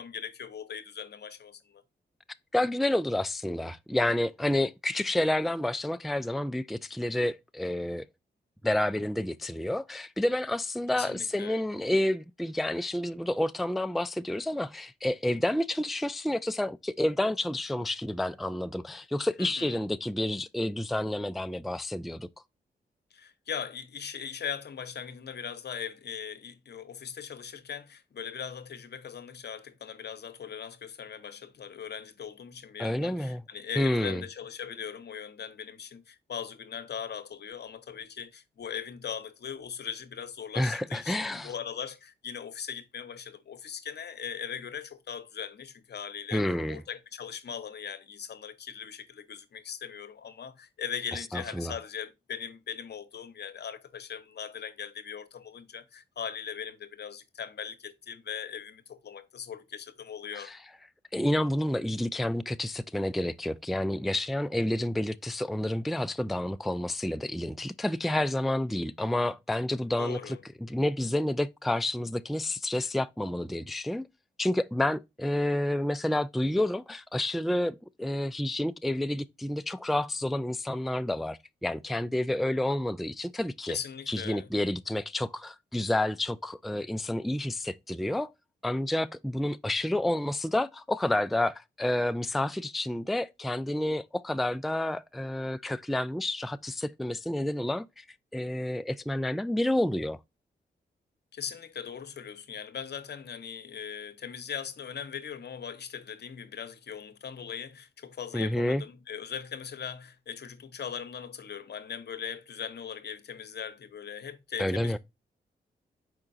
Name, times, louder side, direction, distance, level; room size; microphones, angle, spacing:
voice 1, 0.0-1.8 10.9-11.6 19.4-19.8 23.1-60.5 70.0-70.4 83.7-84.5 101.3-115.0, left 8 dB, 65° left, 0.8 m, -40 dB
voice 2, 2.5-8.0 8.6-22.3 32.8-33.4 33.8-34.2 40.5-41.5 46.3-46.8 51.1-51.8 60.3-60.6 61.1-74.1 74.4-83.8 84.1-88.3 88.6-98.0 98.3-100.2 108.3-108.8 114.6-115.0, left 1 dB, ahead, 0.3 m, -29 dB
4.8 x 4.4 x 2.5 m
supercardioid pair, 45°, 18 cm